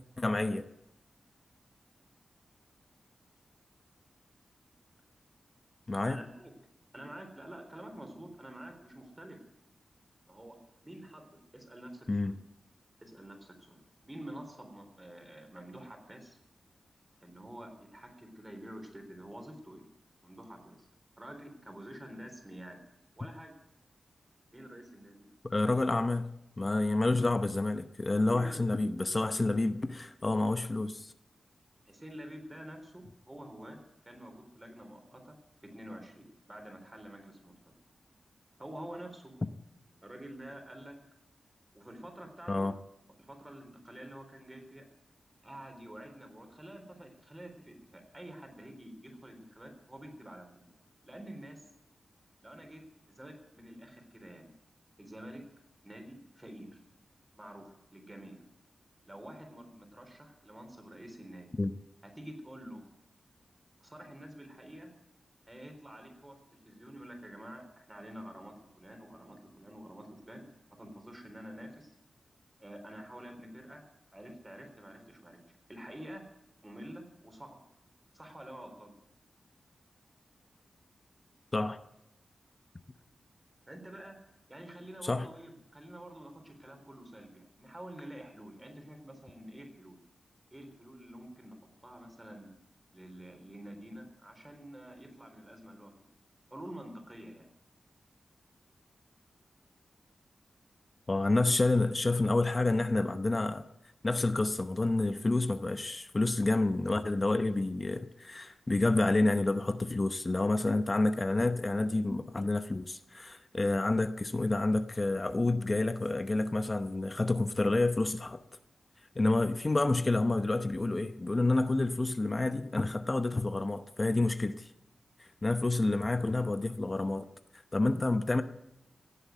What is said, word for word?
جمعية. انا معايا؟ معاك انا معاك لا لا كلامك مظبوط، انا معاك مش مختلف. هو مين حدد؟ اسال نفسك سؤال. امم. اسال نفسك سؤال، مين منصب م- آه، ممدوح عباس ان هو يتحكم كده يبيع ويشتري كده؟ هو وظيفته ايه؟ ممدوح عباس راجل كبوزيشن رسمي يعني ولا حاجه؟ مين رئيس النادي؟ آه، رجل أعمال، ما يعني ملوش دعوة بالزمالك، اللي هو حسين لبيب، بس هو حسين لبيب اه معهوش فلوس. حسين لبيب ده نفسه هو هو كان موجود في لجنه مؤقته في اتنين وعشرين بعد ما اتحل مجلس مرتضى. هو هو نفسه الراجل ده قال لك، وفي الفتره بتاعته، اه. الفتره الانتقاليه اللي هو كان جاي فيها، قعد يوعدنا بوعود. خلينا نتفق، خلينا نتفق اتفاق: اي حد هيجي يدخل الانتخابات هو بيكتب على نفسه. لان الناس، لو انا جيت الزمالك من الاخر كده يعني، الزمالك نادي فقير معروف للجميع. لو واحد مر- مترشح لمنصب رئيس النادي، هتيجي تقول له صارح الناس بالحقيقه، هيطلع عليك هو في التلفزيون يقول لك: يا جماعه احنا علينا غرامات لفلان وغرامات لفلان وغرامات لفلان، ما تنتظرش ان انا انافس. آه، انا هحاول ابني فرقه، عرفت عرفت، ما عرفتش ما عرفتش. الحقيقه ممله وصعبه. صح ولا انا غلطان؟ صح. فانت بقى يعني، خلينا برضو صح. ايه، خلينا برضو ما ناخدش الكلام كله سلبي، يعني نحاول نلاقي حلول. يعني انت شايف مثلا ان ايه الحلول؟ ايه الحلول اللي ممكن نحطها مثلا لل- لنادينا عشان يطلع من الازمه اللي هو فيها؟ حلول منطقيه يعني. اه، الناس شايف شايف ان اول حاجه ان احنا يبقى عندنا نفس القصه، موضوع ان الفلوس ما تبقاش فلوس جايه من واحد اللي هو ايه بي بيجبي علينا، يعني ده بيحط فلوس، اللي هو مثلا انت عندك اعلانات، اعلانات دي عندنا فلوس. آه، عندك اسمه ايه ده، عندك آه، عقود جاي لك جاي لك مثلا خطه كونفدراليه، فلوس تتحط. انما في بقى مشكله، هم دلوقتي بيقولوا ايه، بيقولوا ان انا كل الفلوس اللي معايا دي انا خدتها وديتها في الغرامات، فهي دي مشكلتي، ان انا الفلوس اللي معايا كلها بوديها في الغرامات. طب ما انت بتعمل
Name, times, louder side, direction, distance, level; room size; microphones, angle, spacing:
voice 1, 0.2-0.7 5.9-6.2 12.1-12.3 25.4-26.2 26.6-31.1 42.5-42.7 61.6-61.7 81.5-81.8 85.0-85.3 101.1-103.6 104.0-118.4 119.2-124.7 125.2-127.3 127.7-128.4, left 2 dB, 30° left, 0.8 m, -29 dB
voice 2, 6.1-6.5 6.9-9.4 10.2-12.4 13.0-16.4 17.2-19.8 20.2-20.9 21.2-22.8 23.2-23.5 24.5-25.3 28.3-28.6 29.4-29.5 31.9-33.8 34.0-35.4 35.6-37.7 38.6-39.3 40.0-41.0 41.7-42.7 43.3-44.8 45.4-50.7 51.0-51.6 52.4-52.8 53.1-54.5 55.0-55.4 55.8-56.8 57.4-58.4 59.0-61.5 62.0-62.8 63.8-64.9 65.5-70.4 70.8-71.9 72.6-73.8 74.1-75.4 75.7-76.2 76.6-77.6 78.1-78.9 83.7-84.2 84.5-90.0 90.5-91.6 91.8-92.5 92.9-95.9 96.5-97.5, right 1 dB, 20° right, 3.9 m, -48 dB
17.0 x 8.0 x 9.3 m
wide cardioid pair, 75°, 0 cm